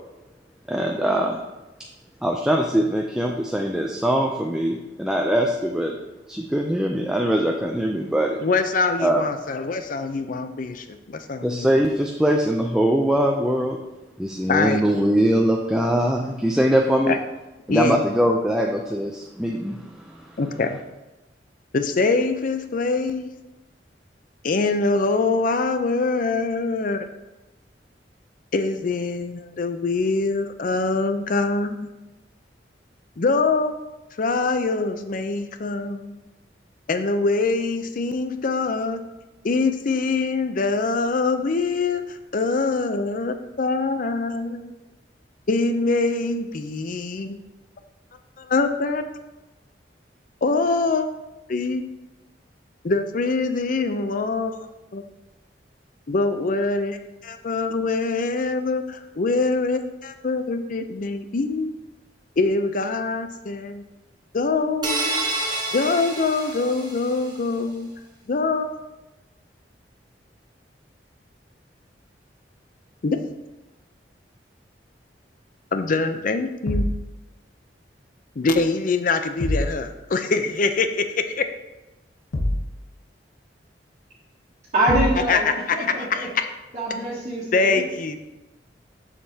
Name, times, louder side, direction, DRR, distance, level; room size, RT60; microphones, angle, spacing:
voice 1, 0.7-1.4 2.2-6.0 6.3-8.4 9.0-9.3 11.4-13.8 14.2-17.2 17.7-20.4, right 1 dB, 5° right, 0 dB, 0.4 m, -22 dB
voice 2, 8.4-11.7 14.5-14.8 17.1-17.2 17.7-18.0 20.4-20.8 21.7-23.3 24.4-27.0 28.5-31.9 33.2-33.7 34.2-36.1 36.9-39.0 39.4-44.7 45.5-47.4 48.4-49.0 50.4-51.1 51.5-51.8 52.8-54.7 54.9-55.0 56.1-57.0 57.2-61.7 62.4-63.8 64.3-65.3 65.7-67.9 68.3-68.7 73.0-73.2 75.7-76.8 78.4-81.0 81.4-81.5 85.3-85.8 86.1-86.5 87.5-88.2, left 3 dB, 50° left, 8 dB, 0.5 m, -24 dB
sound 1, 64.8-67.3, right 2 dB, 25° right, 1.2 m, -28 dB
sound 2, 76.7-77.0 79.4-79.8 82.3-82.7 84.9-85.2, left 1 dB, 75° left, 1.0 m, -24 dB
voice 3, 84.7-85.5 85.7-86.3 86.7-87.8, right 1 dB, 40° right, -9 dB, 1.5 m, -24 dB
7.3 x 6.7 x 2.8 m, 1.0 s
head